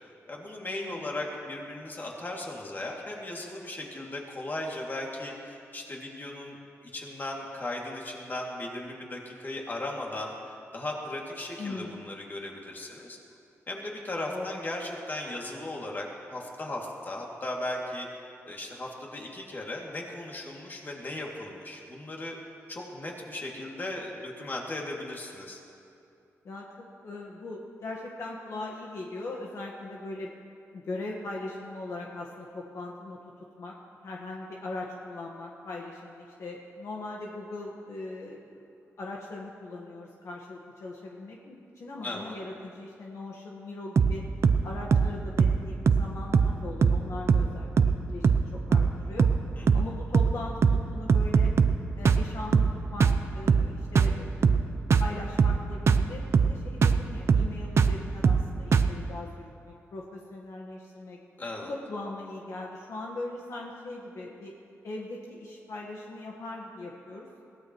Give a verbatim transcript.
Ya, bunu mail olarak birbirinize atarsanız eğer hem yazılı bir şekilde kolayca belki, işte, videonun içinden, kaydın içinden belirli bir dakikayı aramadan daha pratik Hı şekilde hı. bunları görebilirsiniz. Hem de bir taraftan Doğru. gerçekten yazılı olarak hafta hafta hatta belki, eee, işte, haftada iki kere ne konuşulmuş ve ne yapılmış bunları çok net bir şekilde dokümante edebilirsiniz. Ya, çok, ııı, bu gerçekten kulağa iyi geliyor. Özellikle de böyle görev paylaşımlı olarak aslında toplantı notu tutmak, herhangi bir araç kullanmak, paylaşımlı, işte, normalde Google, ııı, araçlarını kullanıyoruz karşılıklı çalışabilmek için ama daha Evet. yaratıcı, işte, Notion, Miro gibi araçları da denediğimiz zamanlar da oluyor. Onlarla özellikle etkileşimi çok arttırıyor. Hı hı. Ama bu toplantı notunu böyle, eee, eşanlı tutmak, eee, işte, paylaşmakla birlikte bir de şey dedin ya, e-mail üzerinden aslında işleri biraz yürütmek, profesyonelleştirmek. Bu da Evet. kulağıma iyi geldi. Şu an böyle sanki şey gibi, bir evdeki iş paylaşımı yapar gibi yapıyoruz.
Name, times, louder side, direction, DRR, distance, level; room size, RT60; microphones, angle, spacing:
voice 1, 0.0-6.6 6.9-13.2 13.7-18.1 18.4-22.4 22.7-25.6 42.0-42.3 49.6-49.8 61.4-61.7, left 1 dB, 35° left, -1 dB, 2.5 m, -37 dB
voice 2, 11.6-12.0 14.3-14.6 26.4-26.7 27.0-30.3 30.7-33.2 33.6-33.7 34.0-38.6 39.0-44.2 44.6-49.3 49.7-51.5 52.0-53.1 53.3-54.7 55.0-61.2 61.6-64.5 64.8-67.5, left 2 dB, 70° left, -1 dB, 1.5 m, -40 dB
sound 1, 44.0-44.2 44.4-44.6 44.9-45.1 45.4-45.6 45.9-46.1 46.3-46.6 46.8-47.0 47.3-47.5 47.8-48.0 48.2-48.5 48.7-48.9 49.2-49.4 49.7-49.9 50.1-50.4 50.6-50.8 51.1-51.8 52.0-52.3 52.5-52.7 53.0-53.2 53.5-53.7 54.0-54.2 54.4-54.6 54.9-55.1 55.4-55.6 55.9-56.1 56.3-56.6 56.8-57.0 57.3-57.5 57.8-58.0 58.2-58.5 58.7-58.9, right 5 dB, 55° right, 0.6 m, -21 dB
21.5 x 16.5 x 3.1 m, 2.6 s
cardioid pair, 85°, 5 cm